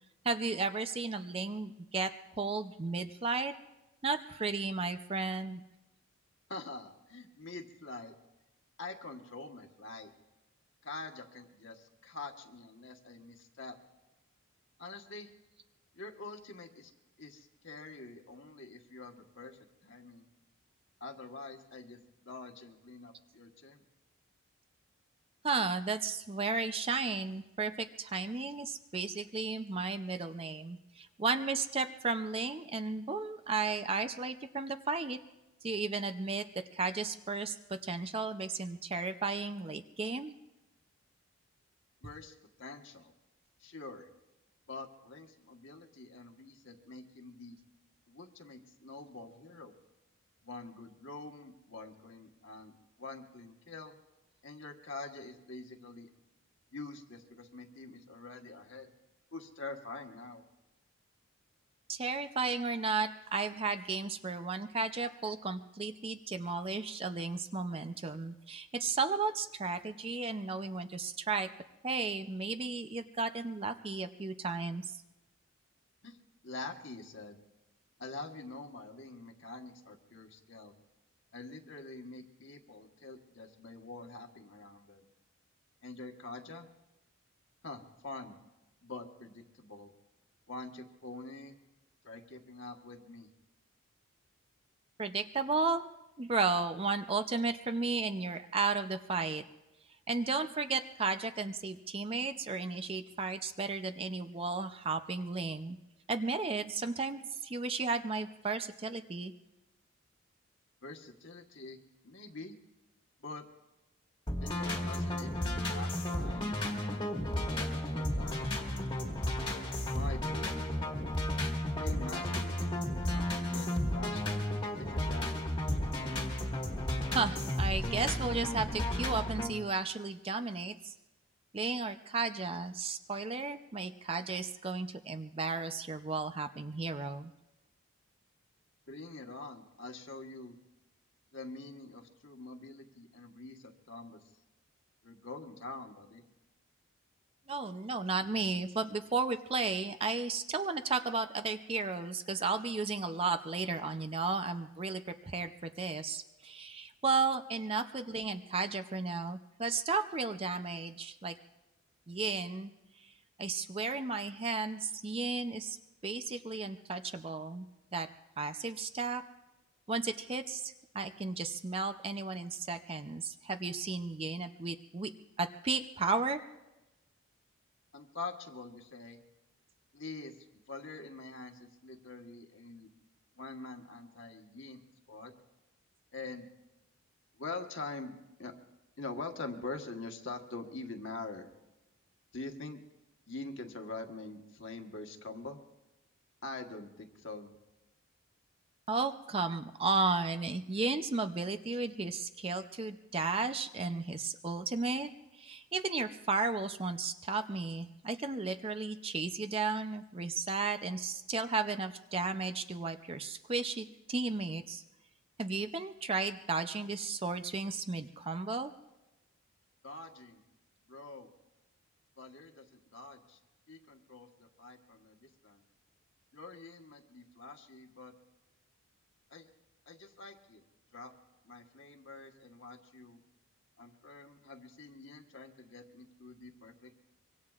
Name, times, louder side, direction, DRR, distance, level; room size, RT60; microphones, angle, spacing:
voice 1, 0.2-2.1 2.4-3.5 4.0-5.6 25.4-35.2 35.6-36.4 36.7-40.3 61.9-71.5 71.8-74.9 95.0-95.9 96.2-99.4 100.1-105.8 106.1-109.3 127.1-130.9 131.5-137.3 147.5-161.3 162.1-162.7 163.4-165.8 166.0-167.7 167.9-168.1 168.4-169.2 169.9-175.1 175.4-176.4 198.9-205.1 205.4-214.8 215.4-218.7, right 4 dB, 25° right, 9 dB, 0.5 m, -34 dB
voice 2, 6.5-8.1 8.8-10.1 10.8-13.8 14.8-15.3 16.0-16.9 17.2-20.3 21.0-23.9 42.0-43.1 43.6-44.1 44.7-47.5 48.1-49.7 50.4-54.0 54.4-56.1 56.7-58.9 59.3-60.4 76.0-76.2 76.4-77.4 78.0-80.7 81.3-85.1 85.8-86.7 87.6-88.4 88.8-89.9 90.5-91.6 92.0-93.3 110.8-112.5 113.2-113.4 114.4-119.0 120.0-121.0 121.8-124.3 124.8-125.9 138.9-140.6 141.3-144.2 145.0-146.2 177.9-179.2 179.9-180.3 180.7-182.9 183.4-184.8 185.1-185.4 186.1-186.5 187.4-188.5 189.0-191.5 192.3-192.8 193.3-195.6 196.4-197.5 219.8-220.4 220.9-221.3 222.2-223.4 223.7-225.6 226.3-228.1 229.3-229.5 229.9-230.6 230.9-231.1 231.4-233.2 233.8-236.9, left 3 dB, 65° left, 4 dB, 1.3 m, -45 dB
sound 1, 114.3-129.5, left 1 dB, 25° left, 1.7 m, -33 dB
24.5 x 23.5 x 2.4 m, 1.0 s
head